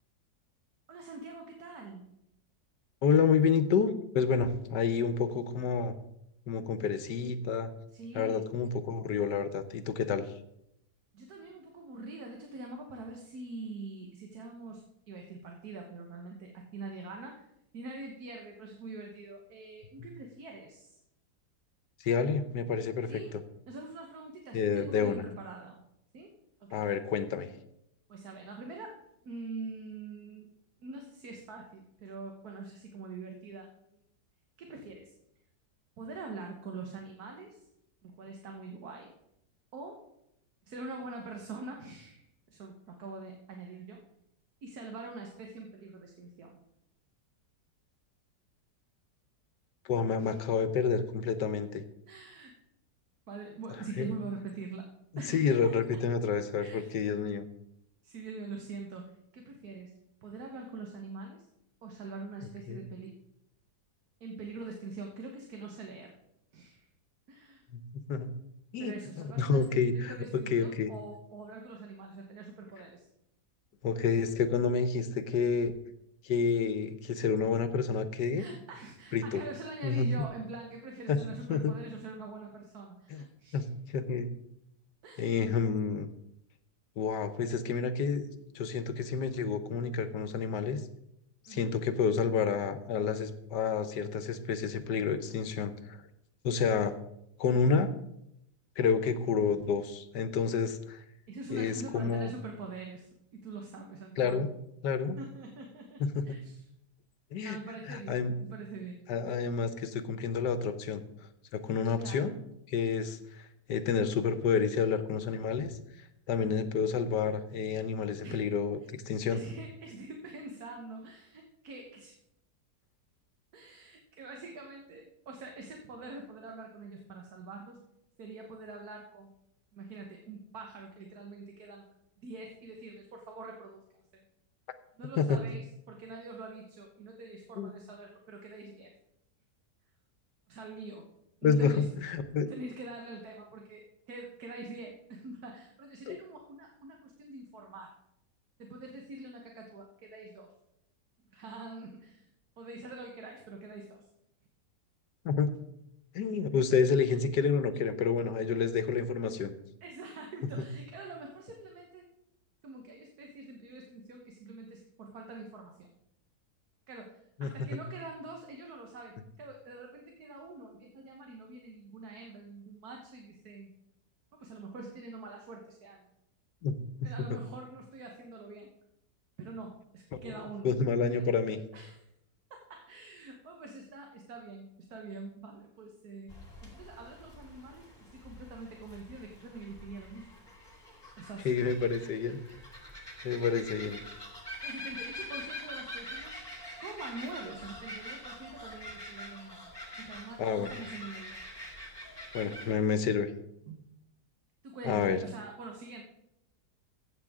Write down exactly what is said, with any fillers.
Hola Santiago, ¿qué tal? Hola, muy bien, ¿y tú? Pues bueno, ahí un poco como, como con perecita, la verdad, Sí, como un poco aburrido, la verdad. ¿Y tú qué tal? yo también un poco aburrida. De hecho, te llamaba para ver si, si echábamos, iba a decir partida, pero realmente aquí nadie gana ni nadie pierde, pero es muy divertido. Eh, ¿un qué prefieres? Sí, dale, me parece perfecto. ¿Sí? Nos hacemos unas Sí, preguntitas. Yo de, tengo de una una. preparada. ¿Sí? Ok. A ver, cuéntame. Pues a ver, la primera, mm, no sé si es fácil, pero bueno, es así como divertida. ¿Qué prefieres? ¿Poder hablar con los animales, lo cual está muy guay? ¿O ser una buena persona? Eso lo acabo de añadir yo. Y salvar a una especie en peligro de extinción. Pues me, me acabo de perder completamente. Vale, bu- A si quieres ver, vuelvo a repetirla. sí, re- repíteme otra vez, a ver, porque Dios mío. Sí, Dios mío, lo siento. ¿Qué prefieres? ¿Poder hablar con los animales o salvar una especie de Ok. peli en peligro de extinción? Creo que es que no sé leer. Pero eso, salvar una Ok, especie en peligro de ok, ok. extinción o, o hablar con los animales, o sea, tener superpoderes. Ok, es que cuando me dijiste que, que, que ser una buena persona, ¿qué? Ah, Frito. claro, eso lo añadí yo, en plan, ¿qué prefieres, tener superpoderes o ser una buena persona? Eh, mm, wow, pues es que mira que yo siento que si me llego a comunicar con los animales, siento Ujú. que puedo salvar a, a las, es- a ciertas especies en peligro de extinción. O sea, con una creo que curo dos. Entonces Eso es una es excusa para tener como, superpoderes y tú lo sabes, claro, Santiago. claro. No, me parece bien, Adem- me parece bien. a- Además que estoy cumpliendo la otra opción. O sea, con una opción Claro, que es eh, tener superpoderes y hablar con los animales, también eh, puedo salvar eh, animales en peligro de es extinción. que estoy pensando que, que, que básicamente, o sea, ese poder de poder hablar con ellos para salvarlos sería poder hablar con, imagínate, un pájaro que literalmente quedan diez y decirles, por favor, reproduzcanse. No lo sabéis porque nadie os lo ha dicho y no tenéis forma de saberlo, pero quedáis diez. O sea, lío. No Pues no, tenéis, tenéis que darle el tema porque que- quedáis diez. Rollo, sería como una, una cuestión de informar, de poder decirle a una cacatúa, quedáis dos. En plan, podéis hacer lo que queráis, pero quedáis dos. ustedes eligen si quieren o no quieren, pero bueno, a ellos les dejo la información. Exacto. Claro, a lo mejor simplemente como que hay especies en peligro de extinción que simplemente es por falta de información. Claro, hasta que no quedan dos, ellos no lo saben. Claro, de repente queda uno, empieza a llamar y no viene ninguna hembra, ningún macho y dicen, bueno, pues a lo mejor estoy teniendo mala suerte este año. Pero a lo mejor no estoy haciéndolo bien. Pero no, es que queda uno. Pues mal año para mí. Bueno, pues está, está bien, está bien. Vale, pues eh, entonces hablar con los animales, estoy completamente convencida de que yo también elegiría lo mismo. O sea, Sí, me sí. parece bien, me parece bien. El setenta y ocho por ciento de las personas, coma nueve, o sea, setenta y nueve por ciento también elegiría lo mismo. En plan, ma- Ah, bueno, estamos en el medio. bueno, me, me sirve. ¿Tú cuál A ver, elegirías? O sea, bueno, siguiente.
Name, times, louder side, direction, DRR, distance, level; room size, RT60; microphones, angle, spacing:
voice 1, 0.9-2.1 7.9-8.4 11.1-17.5 17.7-21.0 23.1-23.4 23.7-25.8 26.1-26.3 26.6-26.8 28.1-29.0 29.2-30.5 30.8-33.7 34.6-35.1 36.0-37.7 38.0-39.1 39.7-40.0 40.7-44.0 44.6-46.6 50.2-50.4 52.1-52.6 53.3-55.7 56.6-56.9 58.0-59.9 60.2-61.5 61.8-63.2 64.2-66.1 66.5-66.9 67.3-67.6 68.8-73.1 78.4-83.6 85.0-85.4 91.5-91.7 95.1-95.2 101.3-104.4 105.2-106.6 107.4-109.0 112.0-112.4 118.2-118.4 119.3-122.1 123.5-127.8 128.2-129.3 129.7-131.8 132.2-134.2 135.0-138.9 140.5-141.0 141.4-141.9 142.4-147.9 148.6-150.5 151.3-152.3 152.6-154.1 159.8-162.1 162.6-165.9 166.9-173.7 174.3-176.1 177.0-178.7 179.4-180.7 181.1-181.3 181.7-182.1 182.5-186.4 186.6-190.3 191.2-191.6 193.8-194.1 194.6-196.4 196.8-201.4 202.5-202.8 203.7-203.8 204.6-206.0, right 3 dB, 65° right, 2 dB, 1.6 m, -45 dB
voice 2, 3.0-5.9 6.5-7.7 8.1-10.3 22.0-23.1 24.5-25.2 26.7-27.5 49.8-51.8 54.0-54.1 55.3-57.5 62.7-62.8 67.7-68.3 68.7-68.9 69.2-70.9 73.8-75.7 76.2-78.5 79.1-79.4 79.8-80.1 81.1-81.2 81.5-81.7 83.1-83.2 83.5-84.3 85.2-86.1 87.0-88.3 88.5-90.8 91.5-96.0 96.4-96.9 97.4-97.9 98.8-101.0 101.5-102.3 104.2-104.5 104.8-105.2 106.0-106.4 107.3-107.6 107.9-108.3 109.1-111.0 111.5-112.3 112.7-115.7 116.3-119.4 135.2-135.4 137.6-137.7 141.4-142.5 146.1-146.2 155.2-155.5 156.1-159.5 160.6-160.7 167.4-167.8 176.6-177.4 180.6-181.6 191.4-192.4 193.2-194.0 200.4-200.7 202.3-203.3 204.8-205.2, left 6 dB, 80° left, 11 dB, 1.4 m, -29 dB
sound 1, 186.3-202.7, left 1 dB, 15° left, 2.2 m, -45 dB
15.0 x 8.0 x 3.6 m, 0.79 s
omnidirectional pair, 1.8 m